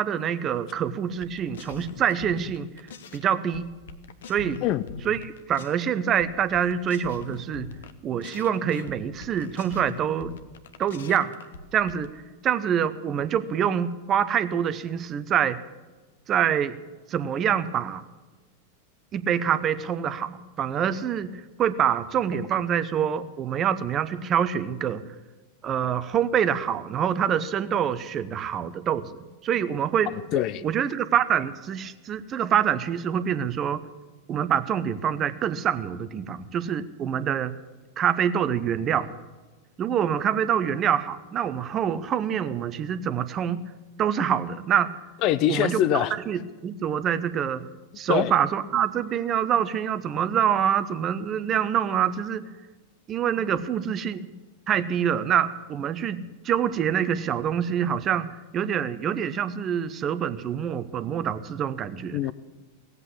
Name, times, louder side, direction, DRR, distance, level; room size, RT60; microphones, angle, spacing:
voice 1, 0.0-2.7 3.1-3.7 4.3-4.6 5.0-7.7 8.0-10.3 10.8-11.3 11.7-15.6 16.3-16.7 17.1-18.0 19.1-25.0 25.6-29.1 29.4-30.1 30.6-33.8 34.3-37.6 38.0-39.1 39.8-43.6 44.0-44.9 45.5-47.7 48.0-52.5 53.1-54.3 54.7-62.2, right 8 dB, 30° right, 13 dB, 0.7 m, -26 dB
sound 1, 1.1-3.2 3.5-5.9 6.2-7.9 8.2-12.1, left 5 dB, 60° left, 0.9 m, -42 dB
voice 2, 30.1-30.6 45.2-46.1 48.1-48.3 62.1-62.3, left 12 dB, 40° left, 16 dB, 0.5 m, -24 dB
17.0 x 8.2 x 8.6 m, 1.3 s
figure-of-eight pair, 90°, 0 cm